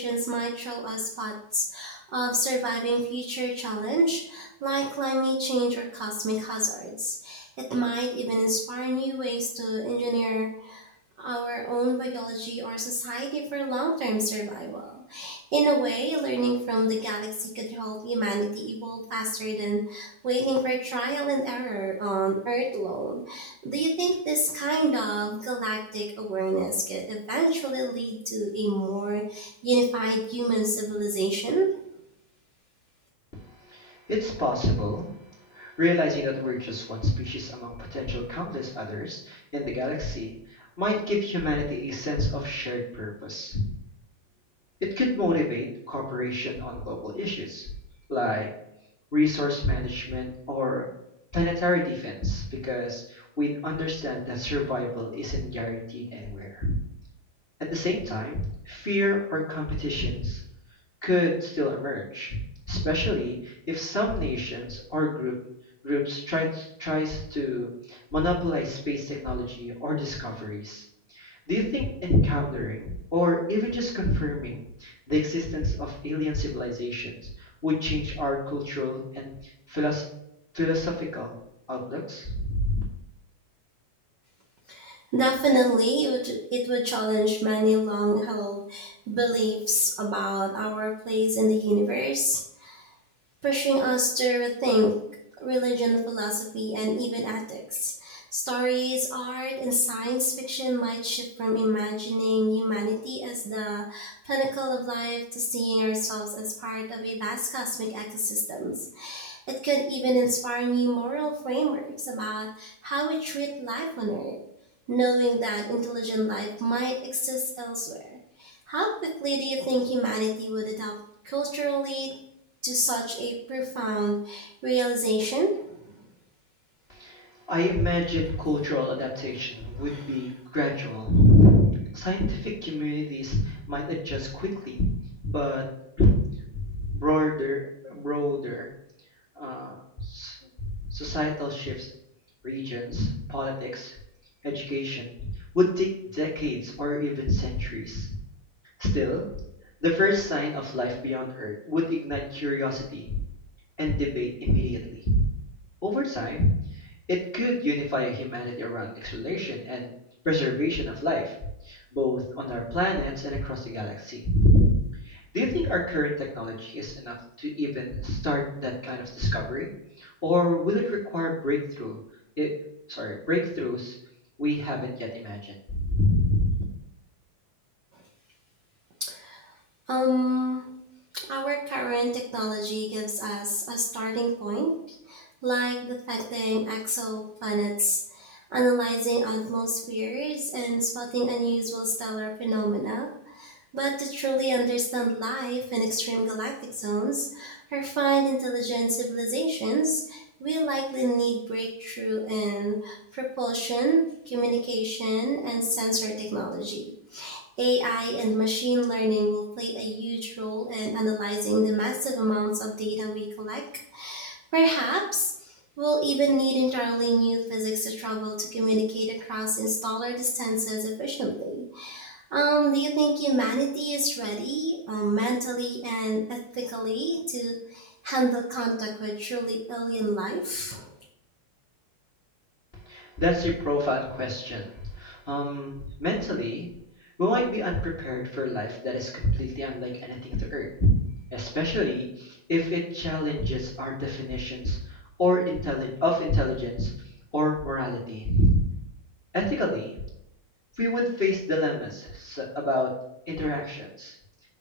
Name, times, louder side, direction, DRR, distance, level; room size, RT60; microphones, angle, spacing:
voice 1, 0.0-10.9 11.2-31.7 84.7-92.9 93.4-94.9 95.4-109.4 109.6-114.4 114.9-120.9 121.2-122.2 122.6-125.8 129.8-130.2 179.0-179.5 179.9-180.7 181.1-184.7 185.1-213.6 213.9-230.9, right 1 dB, 70° right, 1 dB, 1.0 m, -27 dB
voice 2, 33.5-35.1 35.5-43.6 44.8-47.7 48.1-48.5 49.1-50.9 51.3-56.7 57.6-60.4 61.0-62.4 62.7-65.3 65.8-70.8 71.1-80.1 80.5-81.3 81.7-82.8 126.9-134.9 135.2-135.6 136.0-136.2 136.5-138.7 139.3-140.4 140.9-141.9 142.4-143.9 144.4-148.1 148.8-149.3 149.8-153.2 153.8-155.2 155.8-159.9 160.2-161.4 161.6-164.7 165.0-169.7 170.0-172.0 172.4-172.5 172.9-173.9 174.4-176.6 232.8-236.7 237.0-240.9 241.3-248.6 249.3-250.0 250.7-252.9 253.3-254.1, left 1 dB, 30° left, -4 dB, 1.1 m, -27 dB
7.1 x 6.5 x 2.7 m, 0.76 s
omnidirectional pair, 3.4 m